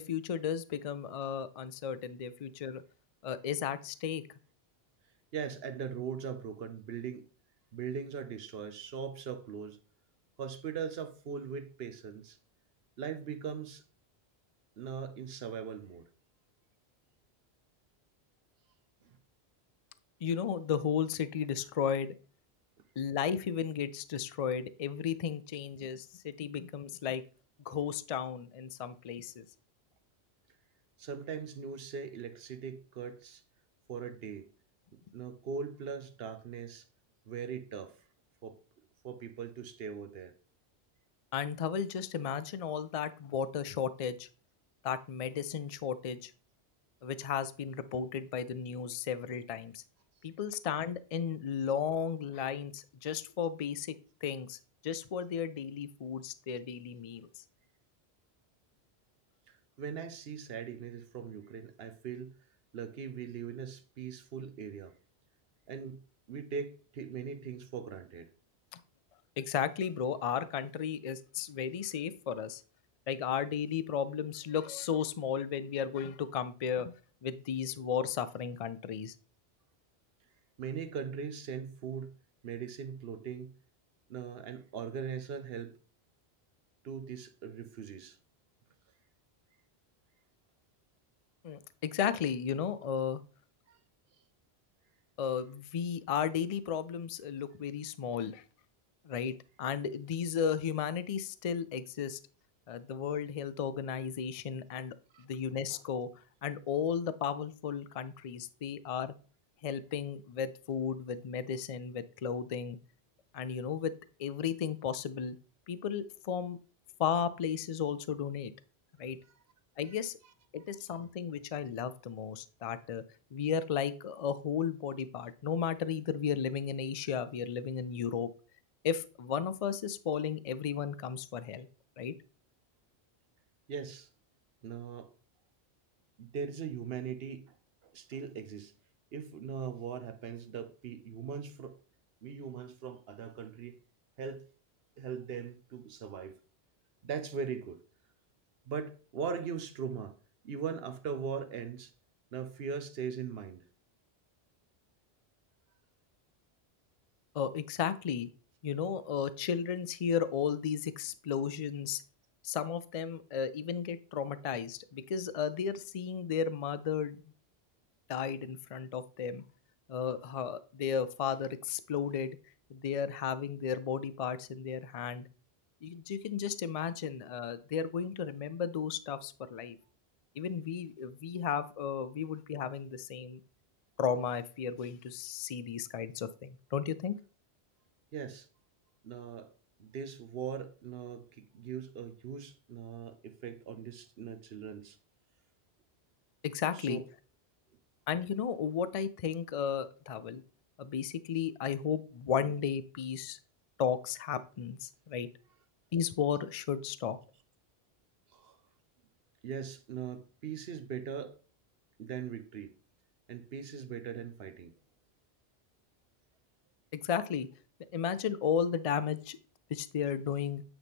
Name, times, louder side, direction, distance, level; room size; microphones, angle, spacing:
voice 1, 0.0-2.8 3.2-4.2 20.2-22.1 23.0-27.2 27.7-29.5 41.3-44.3 44.8-46.3 47.0-49.8 50.2-54.0 54.2-54.6 54.8-57.3 68.7-68.8 69.4-72.6 73.1-76.9 77.2-79.1 91.4-93.2 95.2-98.4 99.0-102.2 102.7-106.1 106.4-109.1 109.6-112.8 113.3-113.9 114.2-115.4 115.7-116.6 117.0-118.5 119.0-119.2 119.8-120.2 120.5-123.0 123.3-128.3 128.8-131.7 132.0-132.1 157.3-158.3 158.6-162.0 162.4-167.2 168.1-169.4 169.9-172.4 172.7-175.3 175.8-179.8 180.4-183.4 184.0-187.2 196.4-197.0 198.1-200.4 200.8-203.4 203.8-205.3 205.9-207.2 216.9-217.5 217.9-219.4 219.7-220.6, left 7 dB, 50° left, 0.4 m, -34 dB
voice 2, 5.3-7.3 7.7-9.8 10.4-12.4 13.0-13.8 14.8-16.0 19.0-19.2 31.0-33.4 33.9-34.5 34.9-36.8 37.3-38.0 38.4-38.6 39.0-40.3 59.8-62.3 62.7-64.9 65.7-66.0 66.3-68.3 80.6-82.2 82.4-83.5 84.1-85.8 86.8-88.2 93.7-93.8 105.1-105.2 119.8-120.3 120.9-121.0 133.7-134.1 134.6-135.1 136.2-137.5 137.8-138.7 139.1-141.8 142.2-143.8 144.2-144.5 145.0-146.3 147.0-147.8 148.7-150.2 150.4-151.9 152.3-153.6 188.1-188.5 189.0-189.5 189.8-195.0 196.7-197.1 208.3-208.6 209.4-211.4 212.0-212.7 213.3-214.7, right 7 dB, 65° right, 1.0 m, -40 dB
8.8 x 4.0 x 3.6 m
omnidirectional pair, 1.1 m